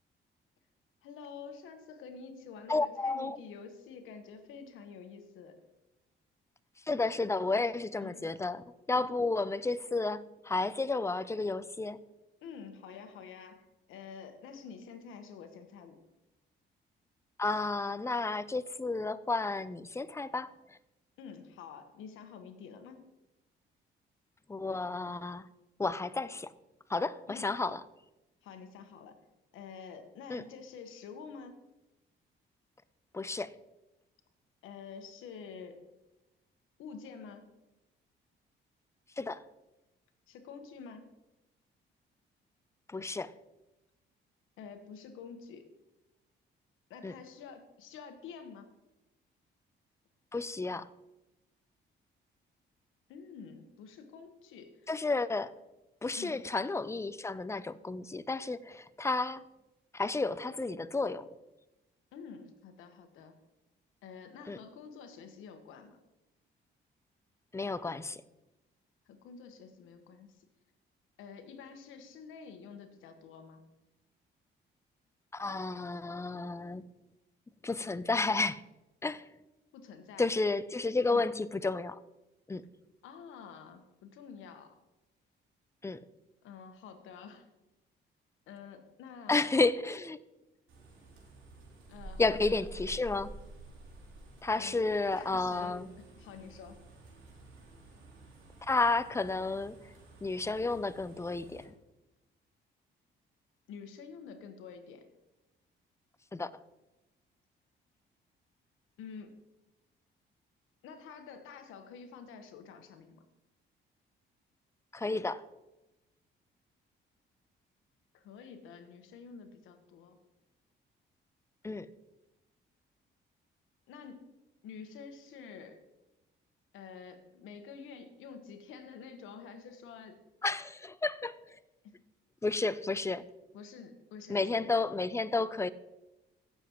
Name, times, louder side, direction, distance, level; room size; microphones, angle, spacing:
voice 1, 1.0-5.6 8.0-8.2 12.4-16.0 21.2-23.0 27.3-27.8 28.4-29.2 29.5-31.6 34.6-35.8 36.8-37.5 40.3-41.1 44.6-45.7 46.9-48.7 53.1-54.9 56.2-56.4 62.1-63.4 64.0-66.0 69.1-70.4 71.2-73.6 79.7-80.3 81.1-81.3 83.0-84.8 86.4-87.5 88.5-89.4 91.9-92.7 94.5-94.8 95.1-96.8 103.7-105.0 109.0-109.4 110.8-113.2 118.1-120.2 123.9-124.3 124.6-125.8 126.7-130.2 133.5-134.7, left 6 dB, 90° left, 1.2 m, -48 dB
voice 2, 2.7-3.4 6.9-12.0 17.4-20.5 24.5-25.5 25.8-26.5 26.9-27.8 30.3-30.4 33.1-33.5 39.2-39.4 42.9-43.3 47.0-47.1 50.3-50.9 54.9-55.5 56.0-59.4 59.9-61.2 64.5-64.6 67.5-68.2 75.3-76.8 77.6-78.6 79.0-79.2 80.2-82.0 82.5-82.6 85.8-86.0 89.3-90.2 92.2-93.3 94.4-95.9 98.6-99.8 100.2-101.7 106.3-106.5 114.9-115.4 121.6-121.9 130.4-131.4 132.4-133.2 134.3-135.7, left 3 dB, 15° left, 0.4 m, -32 dB
sound 1, 90.7-101.6, right 2 dB, 85° right, 3.0 m, -51 dB
16.5 x 7.0 x 3.0 m
cardioid pair, 90°, 20 cm